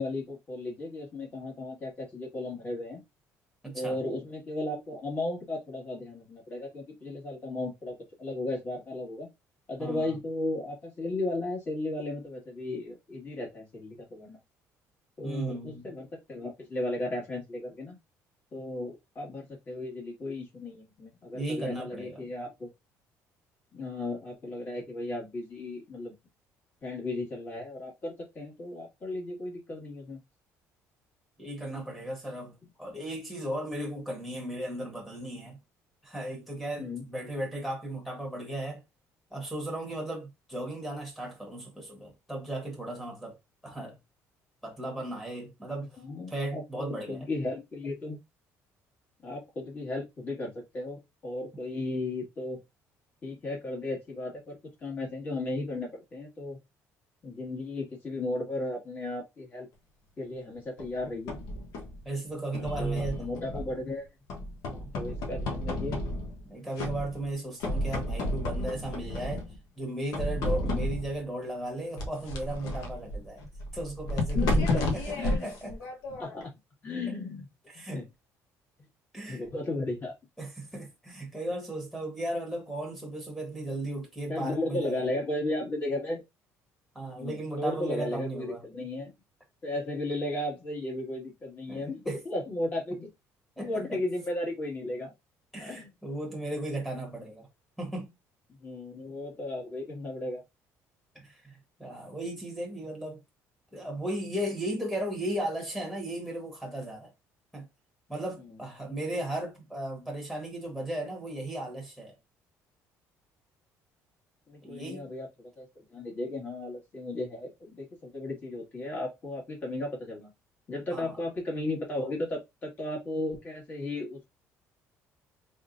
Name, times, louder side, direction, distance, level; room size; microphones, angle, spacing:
voice 1, 0.0-3.0 3.7-9.3 9.7-14.4 15.2-18.0 18.5-22.7 23.7-26.1 26.8-30.2 36.8-37.0 46.0-48.2 49.2-52.6 53.2-56.6 57.2-59.7 60.2-61.4 62.6-64.1 64.9-66.0 70.6-70.8 74.3-75.5 76.2-76.5 76.8-77.5 77.7-78.1 79.3-80.1 80.7-80.8 84.3-86.2 87.1-89.1 89.6-93.1 93.6-95.1 95.6-95.9 98.5-100.4 108.5-108.6 114.5-120.3 120.7-124.3, left 2 dB, 30° left, 1.9 m, -35 dB
voice 2, 3.6-4.0 9.8-10.2 15.2-15.9 21.3-22.3 31.4-35.6 36.0-38.8 39.3-43.3 43.6-44.0 44.6-45.9 46.3-47.3 55.7-55.8 62.0-63.2 64.7-64.9 66.4-69.5 69.8-73.4 73.7-75.7 77.7-78.0 79.1-79.4 80.4-85.0 86.9-88.6 91.7-92.2 93.6-94.0 95.5-97.5 97.8-98.1 101.1-101.5 101.8-103.2 103.7-107.1 107.5-107.6 108.1-112.2 114.6-115.1 120.9-121.2, right 1 dB, 5° left, 1.5 m, -36 dB
sound 1, 60.8-62.0 62.5-63.9 64.3-66.5 66.8-67.3 67.6-69.6 70.1-71.2 72.0-76.5, left 1 dB, 80° left, 1.2 m, -32 dB
3.6 x 3.5 x 2.6 m
cardioid pair, 150°, 6 cm